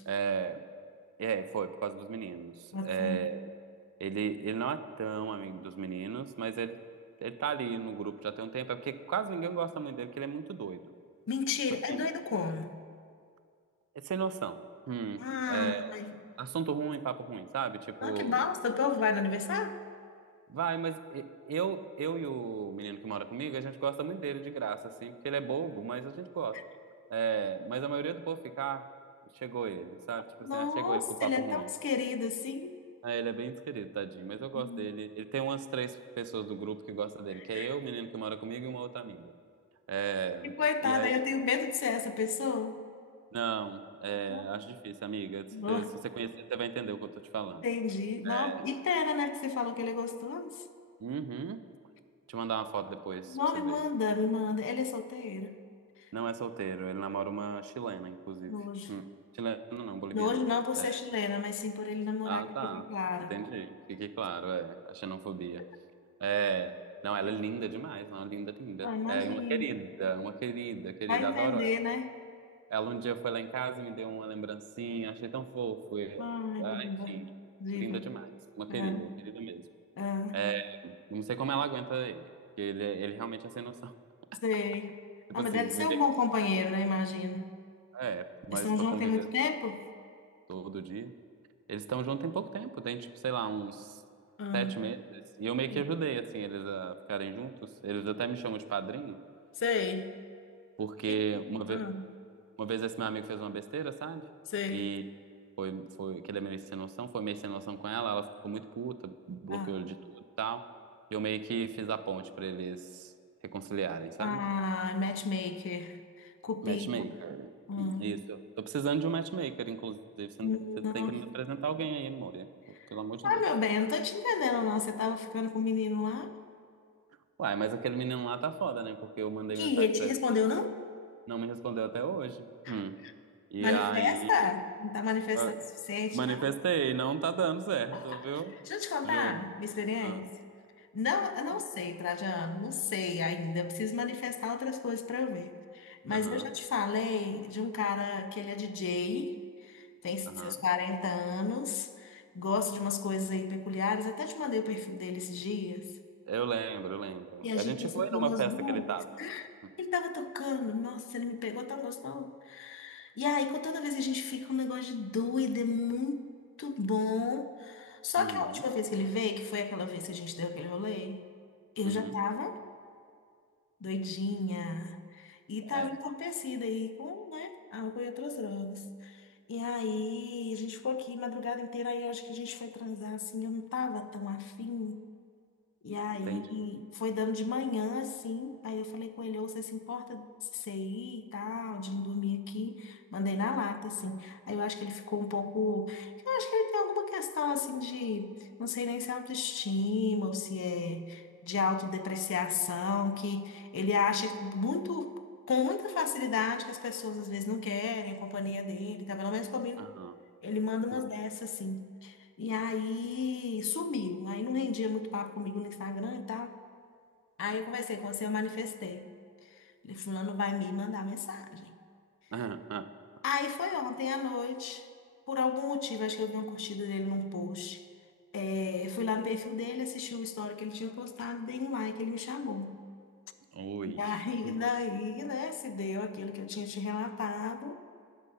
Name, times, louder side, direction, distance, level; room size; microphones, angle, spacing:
voice 1, 0.1-0.6 1.2-3.5 4.0-6.8 7.2-10.9 11.9-12.1 14.0-15.9 16.4-18.5 20.5-26.6 27.1-28.9 29.4-31.7 33.0-39.3 39.9-40.5 40.8-41.1 43.3-45.8 46.2-47.7 48.3-48.7 51.0-51.6 52.3-53.8 56.1-58.5 58.9-59.0 59.4-60.5 60.7-61.0 62.3-62.9 63.3-65.6 66.2-66.8 67.0-71.7 72.7-76.3 76.6-77.3 77.7-79.6 80.3-82.3 82.6-83.9 85.3-86.0 87.9-89.2 90.5-91.1 91.7-94.0 94.5-99.2 100.8-101.8 102.6-104.2 104.7-105.0 105.6-110.6 111.1-113.1 113.4-114.4 116.6-117.5 117.8-120.5 120.9-122.5 122.9-123.4 127.4-130.1 131.3-133.0 133.5-134.3 135.3-135.6 136.1-138.6 139.0-139.5 140.0-140.2 141.4-141.6 146.1-146.5 150.3-150.5 156.3-159.0 159.6-159.7 168.2-168.6 171.8-172.1 175.6-176.0 186.2-186.4 209.8-210.2 210.9-211.0 222.3-222.9 233.5-234.6, right 7 dB, 75° right, 0.4 m, -35 dB
voice 2, 2.7-3.2 11.3-12.7 15.2-16.1 18.0-19.8 30.4-32.7 34.5-34.9 37.5-37.7 40.4-42.7 44.3-44.4 45.5-45.9 47.6-50.5 53.3-55.5 58.5-58.9 60.1-63.3 65.6-65.7 67.2-67.3 68.8-69.7 71.1-72.1 76.2-77.2 77.6-78.0 78.7-79.0 80.0-80.4 84.4-85.0 85.3-87.5 88.5-89.8 94.4-94.8 95.7-95.8 99.6-100.1 101.3-102.0 104.5-104.9 109.5-109.7 114.2-117.0 117.7-118.1 120.4-121.2 123.2-126.4 129.6-130.8 132.7-132.8 133.6-135.4 135.9-136.4 137.9-138.2 138.7-140.3 140.9-149.3 149.7-155.9 157.4-159.5 159.8-166.2 166.6-171.2 171.8-172.6 173.8-178.9 179.5-185.0 185.8-190.3 190.5-198.3 198.6-205.1 205.5-209.9 210.4-216.5 217.4-219.1 219.8-221.8 223.2-224.9 225.3-227.8 228.3-232.7 234.0-237.7, left 5 dB, 60° left, 0.4 m, -33 dB
9.9 x 5.4 x 5.4 m
head